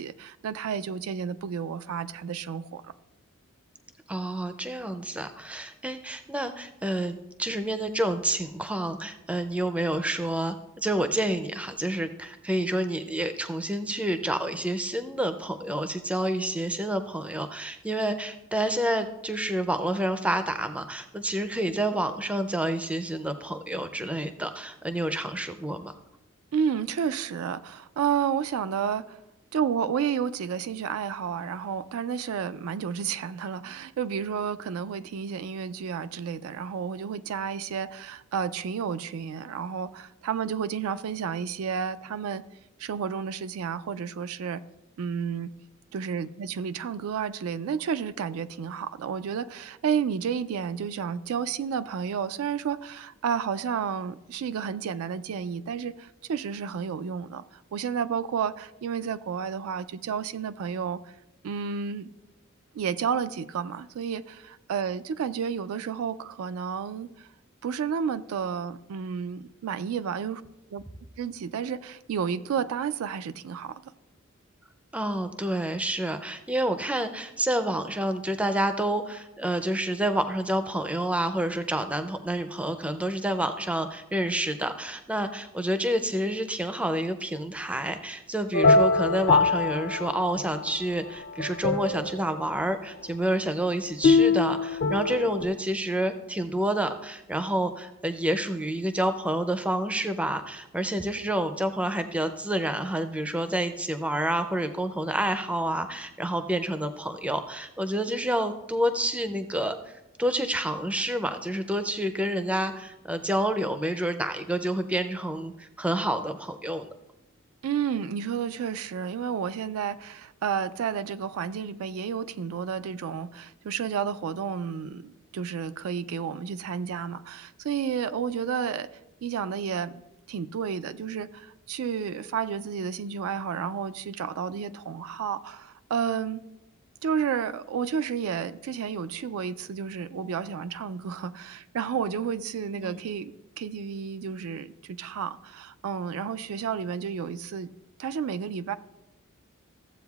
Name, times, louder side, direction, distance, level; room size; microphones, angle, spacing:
voice 1, 0.0-2.8 26.5-29.2 29.5-42.4 42.8-44.6 45.0-45.5 45.9-57.4 57.7-61.1 61.4-62.1 62.7-67.3 67.6-70.4 70.7-70.8 71.2-73.8 117.6-128.9 129.2-129.9 130.3-136.4 137.0-143.3 143.6-147.7 148.0-148.8, right 7 dB, 90° right, 0.3 m, -31 dB
voice 2, 4.1-25.9 74.9-109.9 110.2-116.9 142.7-143.0, right 1 dB, 5° right, 0.4 m, -29 dB
sound 1, 88.5-90.7 91.2-92.3 94.0-95.4, left 3 dB, 50° left, 0.5 m, -23 dB
14.0 x 7.7 x 2.3 m
head